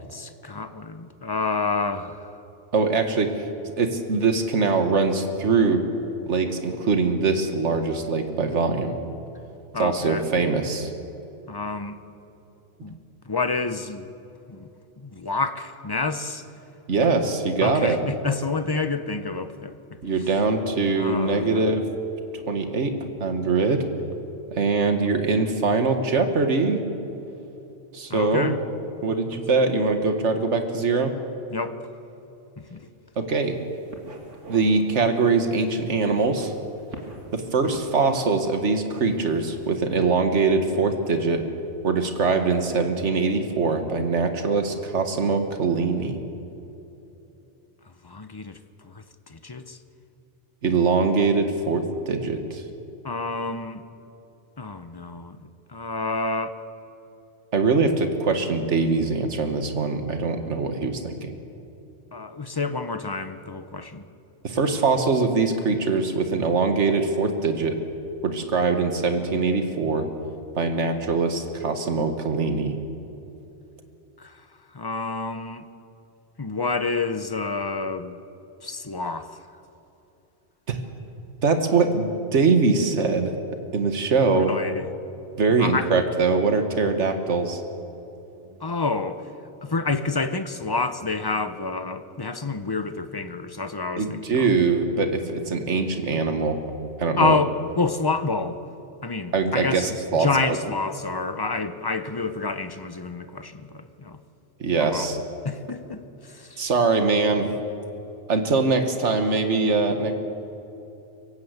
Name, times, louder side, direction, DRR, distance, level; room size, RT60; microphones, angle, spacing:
voice 1, 0.0-2.4 9.7-10.2 11.5-12.0 12.8-13.0 13.2-14.1 14.5-14.7 15.0-16.4 17.6-19.7 21.0-21.7 28.1-28.6 31.5-31.8 32.6-32.8 37.6-37.7 48.0-49.8 53.0-53.8 54.6-56.6 62.1-64.0 74.2-74.4 74.7-75.6 76.4-78.2 78.6-79.4 84.3-84.9 85.6-85.9 88.6-89.2 89.6-94.5 97.2-97.5 97.8-98.6 99.0-104.2 104.8-105.1 105.4-106.6, left 3 dB, 25° left, 10 dB, 0.8 m, -28 dB
voice 2, 2.7-3.4 3.8-5.8 6.3-9.0 9.8-10.9 16.9-18.0 20.0-21.9 22.5-23.8 24.5-26.8 27.9-28.6 29.0-31.1 33.2-33.6 34.5-36.5 37.3-41.5 41.8-46.2 50.6-52.6 57.5-61.3 64.4-67.8 68.2-70.1 70.6-72.8 80.7-80.8 81.4-83.3 83.7-84.5 85.4-87.6 94.0-96.6 97.0-97.4 99.3-100.6 104.6-105.2 106.6-107.5 108.3-110.1, right 4 dB, 70° right, 6 dB, 1.8 m, -22 dB
sound 1, 33.4-33.6 33.9-34.7 35.1-35.3 36.1-37.3 37.7-38.5 39.1-39.6, right 2 dB, 90° right, 3.0 m, -43 dB
24.0 x 15.0 x 8.1 m, 2.9 s
omnidirectional pair, 1.2 m